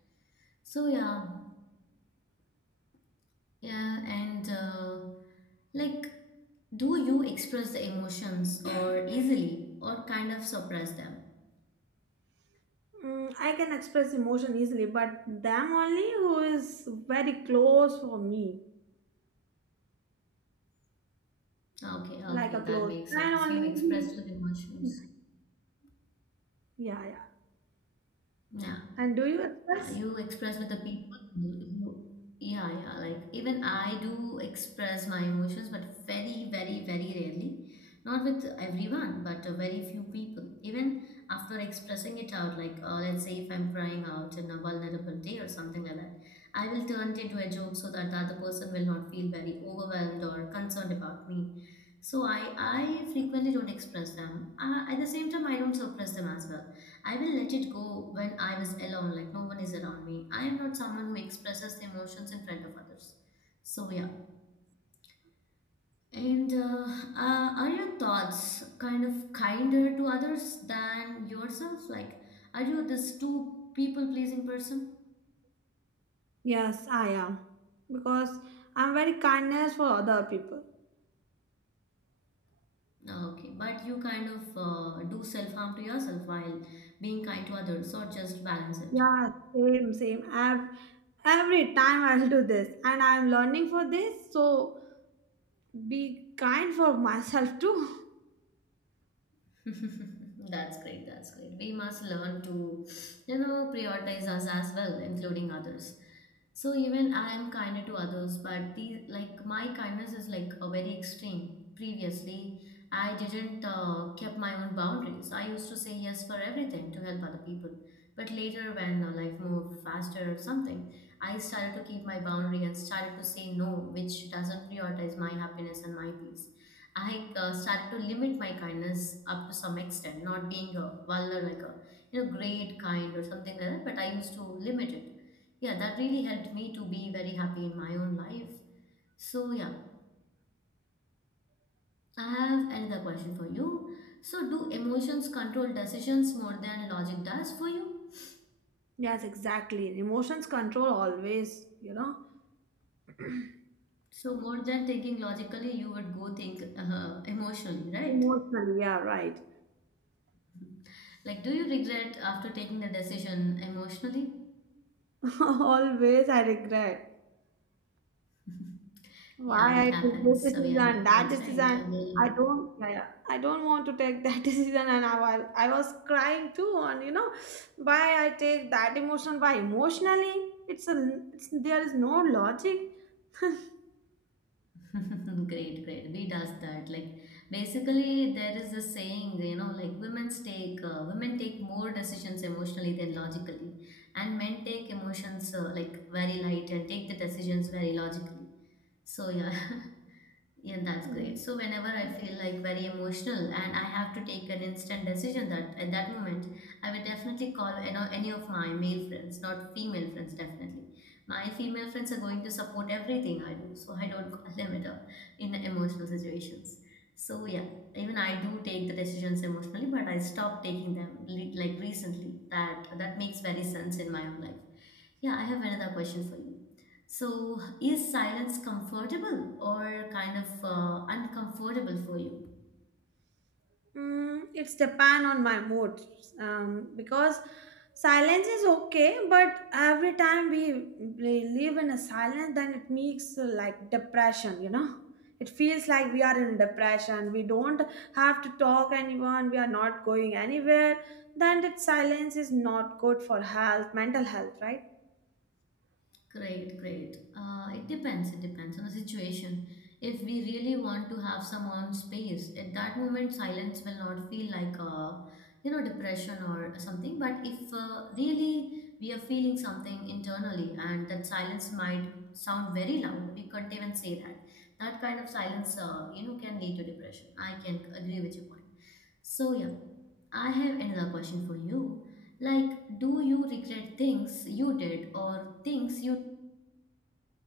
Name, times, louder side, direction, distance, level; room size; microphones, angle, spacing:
voice 1, 0.7-1.4 3.6-5.2 5.7-6.1 6.7-11.2 21.8-25.0 28.5-28.8 29.7-31.0 31.3-32.1 32.4-51.8 52.0-63.1 63.6-64.2 66.1-75.0 83.0-88.9 99.6-106.3 106.6-117.8 118.2-135.0 135.6-138.5 139.2-139.8 142.2-148.3 154.1-158.3 160.5-164.4 168.5-168.8 169.0-172.3 184.7-198.5 199.1-199.9 200.2-200.3 200.6-226.6 227.1-232.5 256.3-279.8 280.3-282.0 282.4-286.2, left 2 dB, 55° left, 1.3 m, -35 dB
voice 2, 12.9-18.6 22.3-24.1 24.8-24.9 26.8-27.3 29.0-29.9 76.4-77.4 77.9-80.7 88.9-90.9 91.2-94.7 95.7-98.0 149.0-152.2 153.2-153.5 158.1-159.4 165.2-167.0 169.4-171.8 172.2-181.2 181.5-182.9 183.4-183.7 201.0-201.4 233.9-236.0 236.3-237.6 238.0-245.0 245.4-254.8, right 6 dB, 65° right, 0.4 m, -27 dB
18.5 x 8.3 x 3.7 m
head